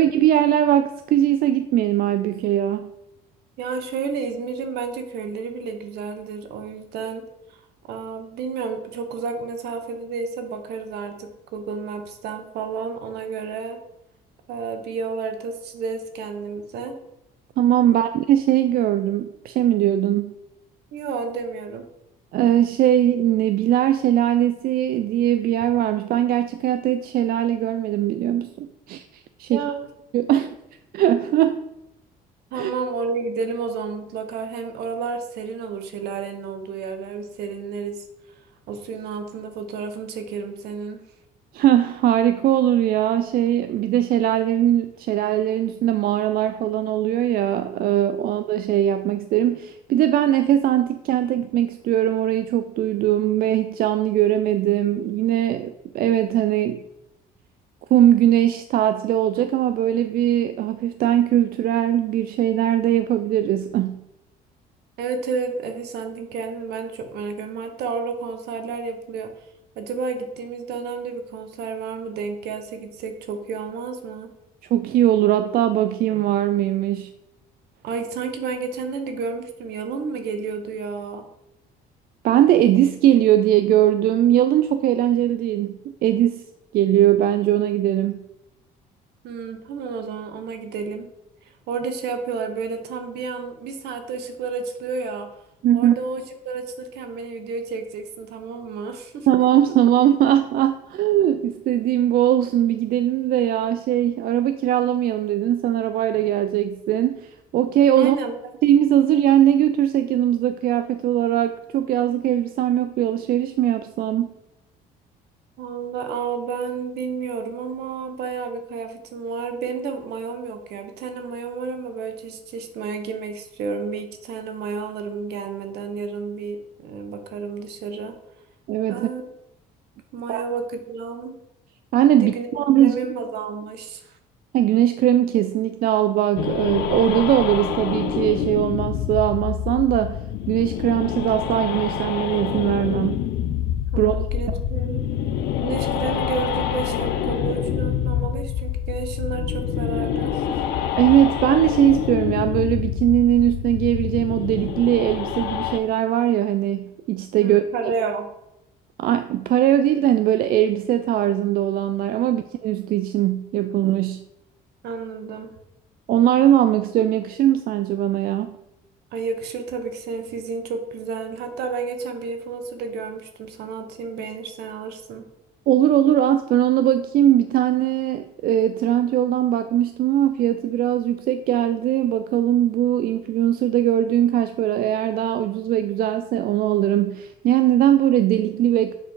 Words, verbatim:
gibi yerler var. Sıkıcıysa gitmeyelim Aybüke ya. Ya şöyle, İzmir'in bence köyleri bile güzeldir. O yüzden aa, bilmiyorum, çok uzak mesafede değilse bakarız artık Google Maps'ten falan. Ona göre e, bir yol haritası çizeriz kendimize. Tamam, ben de şey gördüm. Bir şey mi diyordun? Yo, demiyorum. Ee, şey Nebiler Şelalesi diye bir yer varmış. Ben gerçek hayatta hiç şelale görmedim, biliyor musun? Şekil. Ya tamam, oraya gidelim o zaman mutlaka. Hem oralar serin olur, şelalenin olduğu yerler. Biz serinleriz. O suyun altında fotoğrafını çekerim senin. Harika olur ya. Şey, bir de şelalelerin şelalelerin üstünde mağaralar falan oluyor ya. E, ona da şey yapmak isterim. Bir de ben Efes Antik Kent'e gitmek istiyorum. Orayı çok duydum ve hiç canlı göremedim. Yine evet, hani kum güneş tatili olacak ama böyle bir hafiften kültürel bir şeyler de yapabiliriz. Evet, evet, Efes Antik Kenti'ni ben de çok merak ediyorum. Hatta orada konserler yapılıyor. Acaba gittiğimiz dönemde bir konser var mı? Denk gelse gitsek çok iyi olmaz mı? Çok iyi olur. Hatta bakayım var mıymış. Ay, sanki ben geçenlerde görmüştüm. Yalan mı geliyordu ya? Ben de Edis geliyor diye gördüm. Yalın çok eğlenceli değil. Edis geliyor. Bence ona gidelim. Hmm, tamam, o zaman ona gidelim. Orada şey yapıyorlar, böyle tam bir an bir saatte ışıklar açılıyor ya. Hı hı. Orada o ışıklar açılırken beni videoya çekeceksin, tamam mı? Tamam tamam. İstediğim bu olsun. Bir gidelim de ya, şey, araba kiralamayalım dedin. Sen arabayla geleceksin. Okey, o zaman Aynen. şeyimiz hazır. Yani ne götürsek yanımızda kıyafet olarak. Çok yazlık elbisem yok. Bir alışveriş mi yapsam? Vallahi aa, ben bilmiyorum ama bayağı bir kıyafetim var. Benim de mayom yok ya. Bir tane mayom var ama böyle çeşit çeşit mayo giymek istiyorum. Bir iki tane mayo alırım gelmeden. Yarın bir e, bakarım dışarı. Evet. Evet. Ben mayo bakacağım. Ben Bir de de bir güneş kremim azalmış. Ha, güneş kremi kesinlikle al bak. Ee, Orada da alırız tabii ki, şey olmazsa, almazsan da güneş kremsiz asla güneşlenmene izin vermem. Bronz. Tamam, güneş kremi. Güneş kremi gözlük ve şapka. Bu üçünü unutmamalıyız çünkü güneş ışınları çok zararlı. Evet, ben de şey istiyorum ya, böyle bikininin üstüne giyebileceğim o delikli elbise gibi şeyler var ya, hani içte gö Hı, pareo. Ay, pareo değil de hani böyle elbise tarzında olanlar ama bikini üstü için yapılmış. Anladım. Onlardan almak istiyorum. Yakışır mı sence bana ya? Ay, yakışır tabii ki, senin fiziğin çok güzel. Hatta ben geçen bir influencer'da görmüştüm. Sana atayım, beğenirsen alırsın. Olur olur, at, ben ona bakayım. Bir tane e, Trendyol'dan bakmıştım ama fiyatı biraz yüksek geldi. Bakalım bu influencer'da gördüğün kaç para? Eğer daha ucuz ve güzelse onu alırım. Yani neden böyle delikli ve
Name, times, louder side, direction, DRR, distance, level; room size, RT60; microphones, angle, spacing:
voice 1, 0.0-2.9 17.6-20.3 22.3-29.6 30.1-30.5 30.9-31.6 32.5-32.7 41.5-56.8 57.9-64.0 74.7-77.1 82.2-86.4 86.7-88.2 95.6-96.0 99.3-108.2 108.6-114.3 128.7-129.1 130.3-130.4 131.9-133.0 134.5-140.2 140.5-143.2 144.0-144.3 151.0-157.6 159.0-164.2 166.1-168.6 175.7-188.9, right 12 dB, 60° right, 10 dB, 0.4 m, -20 dB
voice 2, 3.6-7.3 7.5-7.6 7.9-13.8 14.5-16.9 17.8-18.1 20.9-21.9 29.5-29.9 32.5-38.0 38.7-41.0 65.0-69.3 69.8-74.3 77.8-81.2 89.2-91.1 91.4-95.3 95.7-99.3 108.0-108.3 115.6-128.2 128.9-129.2 130.1-131.4 132.1-132.5 132.7-134.2 143.9-145.1 145.6-150.6 157.4-158.3 164.8-165.5 169.1-175.2, right 5 dB, 75° right, 7 dB, 1.1 m, -31 dB
sound 1, 136.4-155.8, left 9 dB, 80° left, 0.6 m, -26 dB
7.4 x 4.3 x 4.7 m, 0.85 s
cardioid pair, 110°, 17 cm